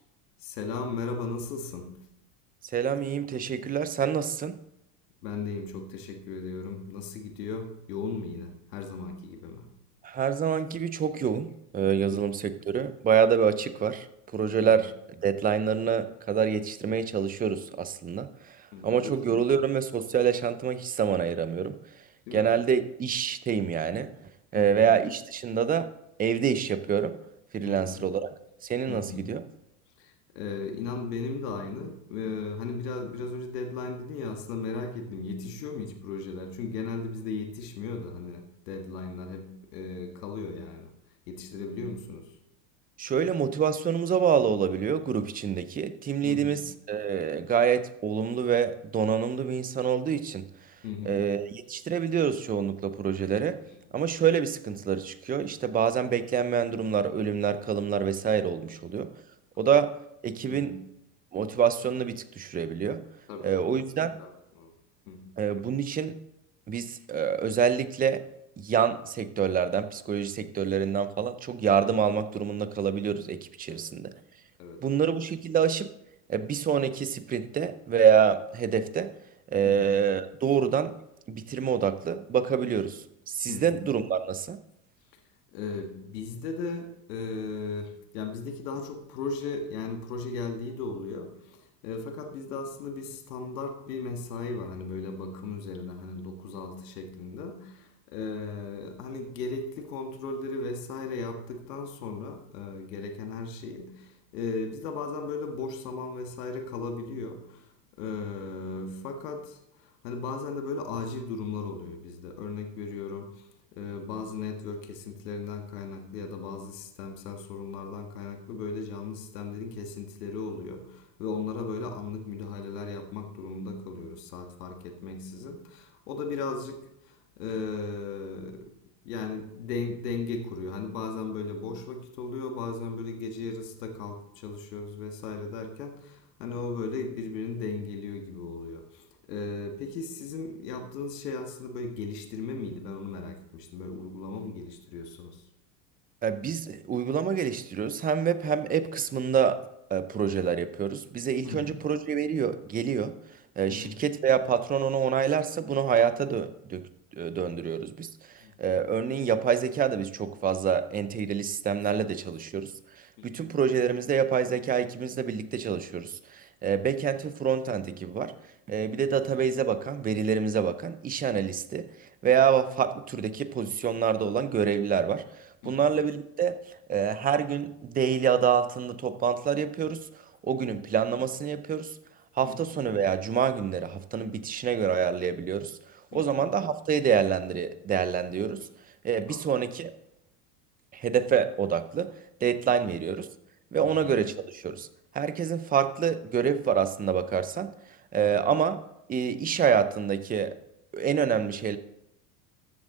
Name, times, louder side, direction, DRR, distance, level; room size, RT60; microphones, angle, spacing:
voice 1, 0.4-2.0 5.2-9.7 12.1-12.2 14.6-14.8 18.7-19.1 22.3-22.5 24.6-24.9 27.7-28.0 28.9-29.3 30.0-40.9 41.3-42.3 46.2-46.7 50.8-51.3 53.7-53.8 58.7-58.8 59.6-59.7 60.5-60.8 63.3-63.8 64.2-64.3 64.6-64.7 65.1-65.3 73.7-73.9 74.6-75.0 79.6-79.9 83.5-83.8 85.5-91.6 91.8-107.7 108.0-113.4 113.7-128.7 129.0-145.4 151.4-151.9 153.7-154.0 158.4-158.7 163.2-163.5 168.8-168.9 175.6-176.0 180.6-180.7 182.4-182.7 186.1-186.4 189.3-189.4 193.8-194.1 198.2-198.5, left 4 dB, 75° left, 4 dB, 1.7 m, -36 dB
voice 2, 2.7-4.6 10.0-14.1 14.3-14.9 15.2-18.6 18.8-21.8 22.3-24.1 24.5-25.9 26.2-27.2 27.5-28.3 28.6-29.4 43.0-50.4 51.0-53.6 53.9-59.1 59.6-59.9 60.2-60.8 61.3-63.0 63.4-64.2 65.4-66.2 66.7-68.2 68.6-74.1 74.8-75.9 76.3-79.1 79.5-80.9 81.3-84.6 146.2-149.6 149.9-153.2 153.6-156.9 157.2-158.1 158.6-162.7 163.2-168.3 168.7-171.9 172.2-176.6 176.9-180.1 180.4-182.0 182.4-185.8 186.1-188.7 189.0-189.9 190.9-192.1 192.4-193.3 193.7-194.9 195.1-197.7 198.1-198.8 199.1-200.5 200.9-201.8, right 8 dB, 20° right, 13 dB, 0.6 m, -26 dB
14.0 x 7.4 x 3.7 m, 0.82 s
supercardioid pair, 110°, 47 cm